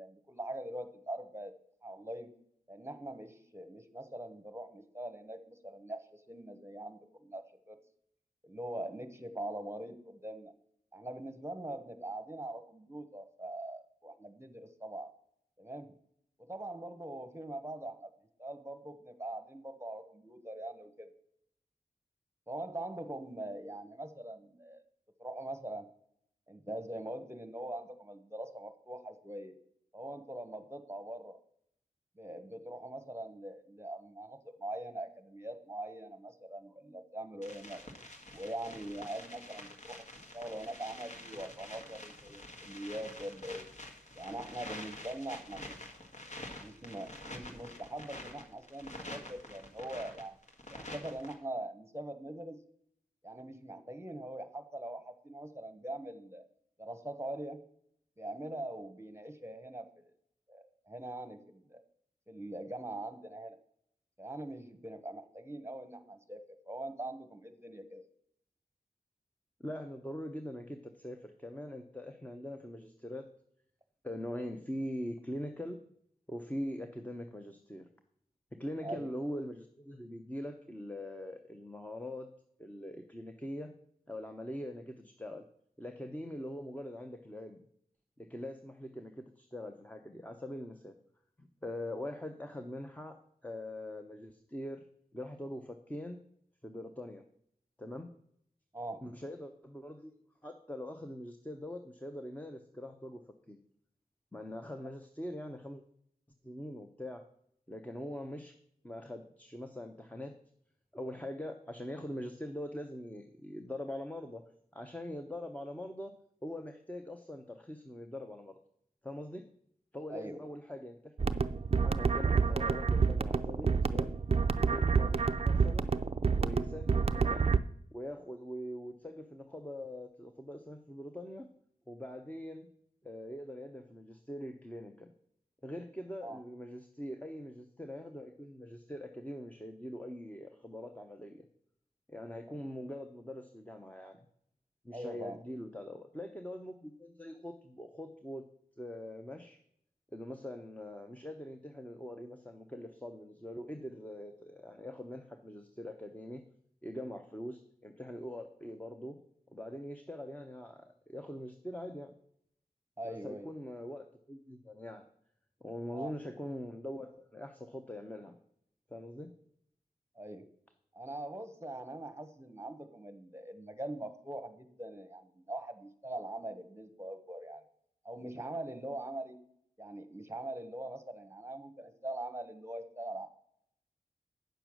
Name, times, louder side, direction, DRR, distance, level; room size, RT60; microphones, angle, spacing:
voice 1, 0.0-1.5 1.8-2.3 2.7-7.8 8.4-10.5 10.9-15.1 15.6-15.9 16.4-18.1 18.4-21.1 22.5-24.8 25.2-25.9 26.5-29.5 29.9-31.4 32.2-37.8 38.3-40.0 40.3-43.7 44.1-46.0 46.6-50.4 50.7-52.6 53.2-56.4 56.8-57.6 58.2-60.1 60.5-61.8 62.3-63.6 64.2-68.0 78.8-79.1 98.7-99.1 120.1-120.4 136.2-136.4 144.9-145.4 163.0-163.5 165.9-166.1 170.1-170.5 170.9-177.7 178.0-179.4 179.8-183.3, right 1 dB, 15° right, 9 dB, 1.2 m, -42 dB
sound 1, 37.4-51.3, left 1 dB, 50° left, 1.7 m, -48 dB
voice 2, 69.6-73.3 74.0-75.8 76.3-77.9 78.5-82.3 82.6-83.8 84.1-85.4 85.8-87.6 88.2-90.9 91.4-94.8 95.1-96.2 96.6-97.2 97.8-98.1 99.0-100.1 100.4-103.2 103.5-103.6 104.3-105.8 106.4-107.2 107.7-108.6 108.8-110.3 110.9-114.4 114.7-116.1 116.4-118.6 119.0-119.5 119.9-121.1 121.8-124.2 124.5-125.9 126.4-127.4 127.9-131.5 131.9-132.7 133.0-135.1 135.6-141.5 142.1-144.2 144.8-148.4 148.8-149.6 150.1-156.4 156.8-159.2 159.5-162.1 163.0-165.0 165.6-168.3 168.9-169.3, left 1 dB, 10° left, 6 dB, 0.8 m, -43 dB
marching stuff, 121.2-127.6, right 5 dB, 40° right, 0.5 m, -28 dB
9.1 x 6.8 x 6.2 m, 0.70 s
wide cardioid pair, 85°, 16 cm